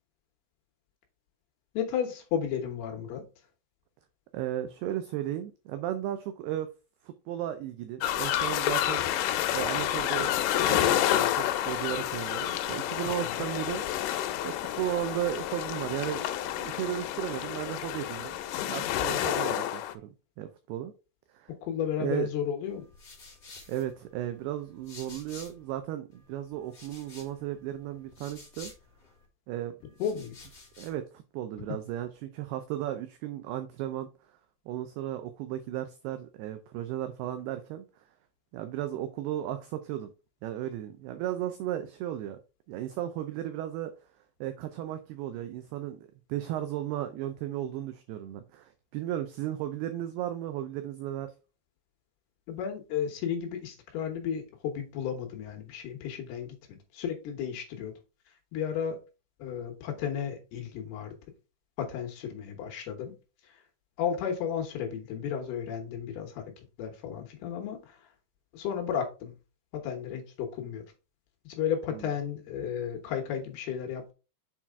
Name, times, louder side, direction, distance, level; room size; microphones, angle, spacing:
voice 1, 1.7-3.2 13.2-13.4 21.6-22.9 30.0-30.3 31.7-31.8 52.5-57.9 58.5-59.0 59.4-61.2 61.8-63.1 63.5-63.6 64.0-66.4 66.8-68.0 68.5-69.3 69.7-70.9 71.5-74.1, left 8 dB, 70° left, 2.8 m, -33 dB
voice 2, 4.3-6.7 7.0-9.0 9.5-10.3 10.6-13.8 14.4-16.3 16.6-20.9 21.3-21.5 22.0-22.3 23.7-28.7 29.5-29.8 30.8-34.1 34.7-37.9 38.5-40.1 40.4-42.4 42.7-43.9 44.4-51.3 71.9-72.1, right 12 dB, 90° right, 2.2 m, -35 dB
sound 1, 8.0-19.9, left 12 dB, 85° left, 3.0 m, -29 dB
sound 2, 22.7-25.8 26.1-29.3 29.8-31.0, left 3 dB, 35° left, 2.1 m, -52 dB
7.3 x 4.7 x 3.5 m
omnidirectional pair, 5.3 m